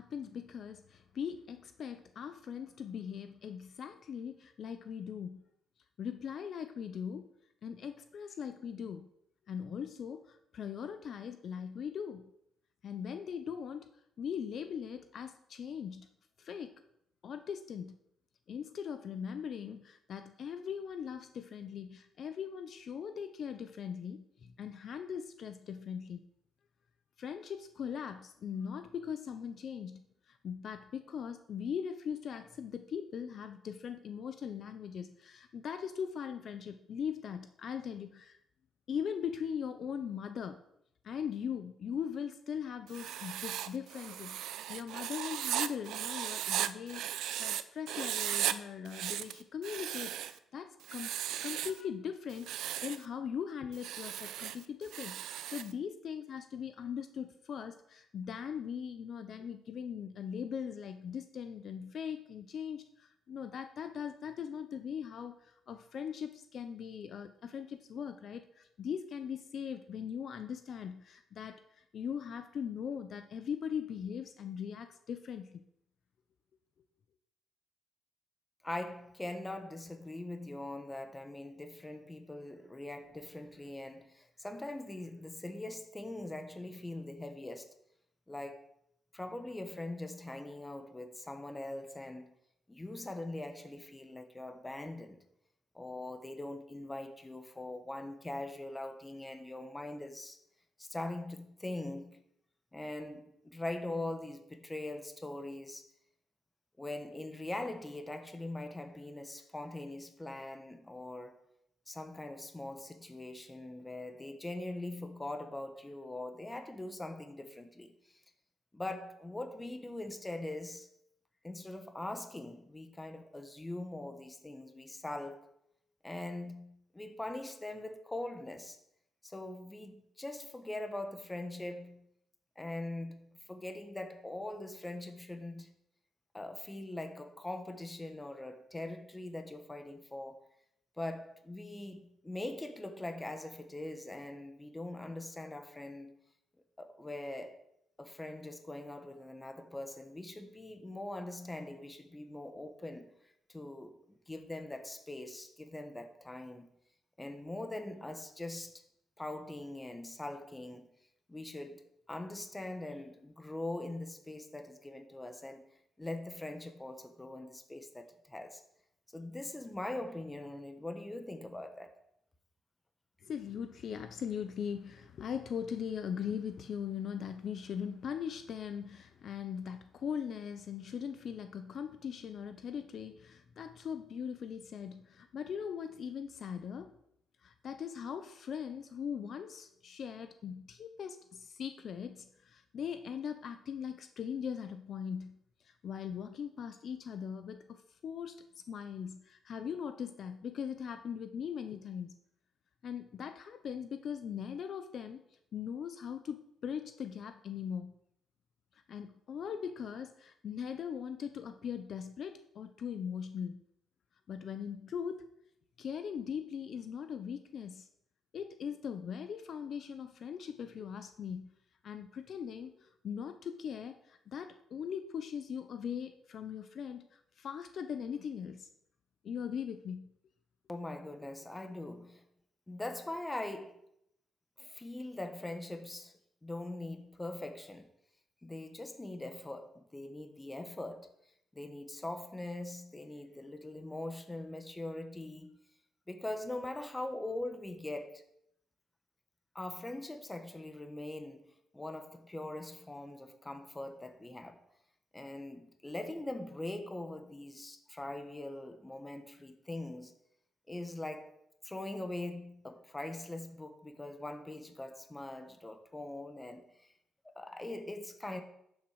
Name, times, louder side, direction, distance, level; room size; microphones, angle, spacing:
voice 1, 0.0-5.4 6.0-7.3 7.6-9.1 9.5-12.3 12.8-13.9 14.2-16.1 16.4-16.7 17.2-18.0 18.5-26.3 27.2-38.4 38.9-40.6 41.0-75.6 173.2-186.9 187.4-195.4 195.6-202.2 202.8-205.2 205.5-208.0 208.9-213.6 214.3-215.2 215.8-217.9 218.3-221.6 221.8-228.7 229.2-230.1, left 7 dB, 50° left, 0.6 m, -40 dB
Writing, 42.9-47.6 47.9-48.5 48.9-50.4 50.8-51.8 52.3-53.0 53.7-55.7, right 11 dB, 90° right, 0.5 m, -37 dB
voice 2, 78.6-87.7 88.3-88.6 89.1-92.3 92.7-95.2 95.7-100.4 100.8-102.2 102.7-105.9 106.8-111.4 111.9-118.2 118.7-120.9 121.4-125.5 126.0-128.8 129.2-132.0 132.6-135.7 136.3-140.4 141.0-146.1 146.8-147.6 148.0-153.1 153.5-154.0 154.3-156.7 157.2-158.8 159.2-160.9 161.3-161.8 162.1-165.7 166.0-168.6 169.1-171.9 230.7-232.2 232.7-233.7 234.6-236.1 236.4-237.9 238.4-241.1 241.5-245.6 246.1-248.2 249.5-251.5 251.7-254.6 255.1-260.1 260.7-261.4 261.6-266.9 267.2-268.4, left 2 dB, 10° left, 1.0 m, -42 dB
12.0 x 7.2 x 4.8 m
cardioid pair, 160°, 0 cm